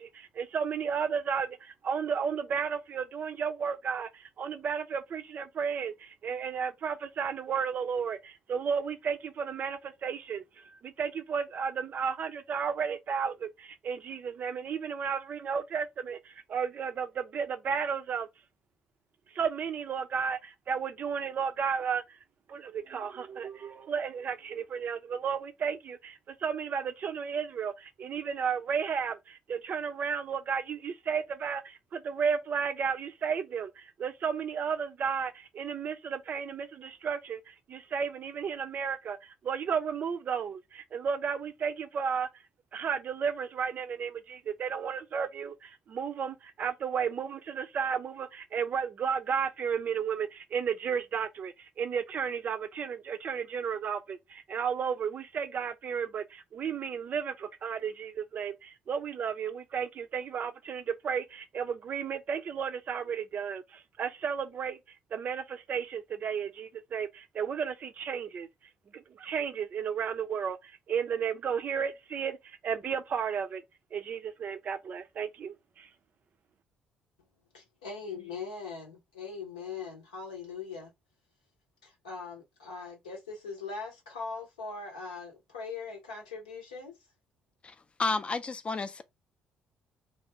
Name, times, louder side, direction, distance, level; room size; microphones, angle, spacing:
voice 1, 0.0-18.3 19.3-22.0 22.5-42.3 42.7-64.8 65.1-68.5 68.9-72.4 72.6-73.6 73.9-75.9, right 6 dB, 45° right, 0.4 m, -33 dB
voice 2, 77.5-80.9 81.8-86.9, left 4 dB, 80° left, 0.8 m, -41 dB
voice 3, 88.0-89.0, left 4 dB, 30° left, 0.4 m, -31 dB
2.5 x 2.3 x 2.9 m
figure-of-eight pair, 45°, 4 cm